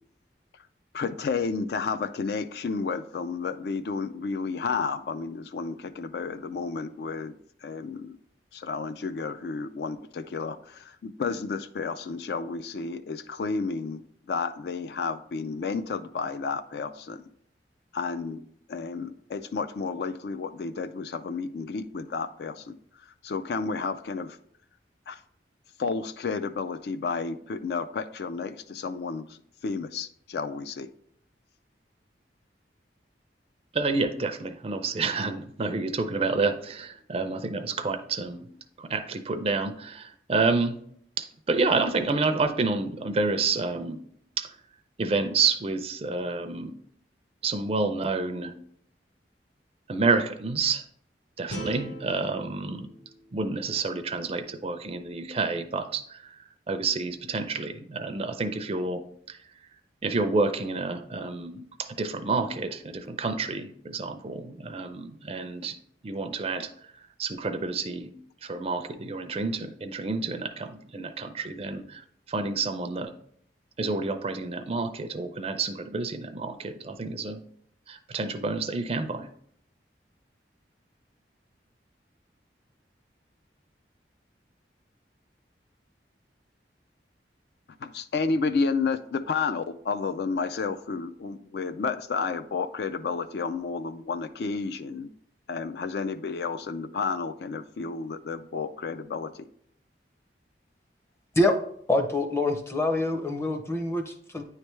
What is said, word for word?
pretend to have a connection with them that they don't really have. I mean, there's one kicking about at the moment with um, Sir Alan Sugar, who one particular business person, shall we say, is claiming that they have been mentored by that person. And um, it's much more likely what they did was have a meet and greet with that person. So can we have kind of false credibility by putting our picture next to someone famous, shall we say? Uh, yeah, definitely. And obviously I know who you're talking about there. Um, I think that was quite um, quite aptly put down. Um, but yeah, I think, I mean, I've, I've been on, on various um, events with um, some well-known Americans, definitely. Um, wouldn't necessarily translate to working in the U K, but overseas potentially. And I think if you're if you're working in a, um, a different market, a different country, for example, um, and you want to add some credibility for a market that you're entering into, entering into in that com- in that country, then finding someone that is already operating in that market or can add some credibility in that market, I think is a potential bonus that you can buy. Anybody in the, the panel, other than myself, who only admits that I have bought credibility on more than one occasion, um, has anybody else in the panel kind of feel that they've bought credibility? Yep, I bought Lawrence Dallaglio and Will Greenwood for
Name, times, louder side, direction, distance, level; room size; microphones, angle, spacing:
voice 1, 0.9-7.3 7.6-8.1 8.5-14.0 14.3-17.2 17.9-18.4 18.7-22.7 23.2-24.4 25.1-25.2 25.8-29.2 29.6-30.9 87.8-95.1 95.5-99.5, left 4 dB, 60° left, 0.3 m, -31 dB
voice 2, 33.7-38.5 38.8-40.8 41.2-44.0 44.4-44.5 45.0-46.7 47.4-48.6 49.9-50.8 51.4-52.9 53.3-56.4 56.7-59.4 60.0-65.8 66.0-66.7 67.2-68.2 68.4-72.0 72.3-73.1 73.8-77.4 77.9-79.3, right 3 dB, 35° right, 0.4 m, -29 dB
sound 1, 51.5-54.6, right 1 dB, 80° left, 1.2 m, -42 dB
voice 3, 101.9-104.4, left 1 dB, 15° left, 0.6 m, -25 dB
9.3 x 3.3 x 3.1 m
head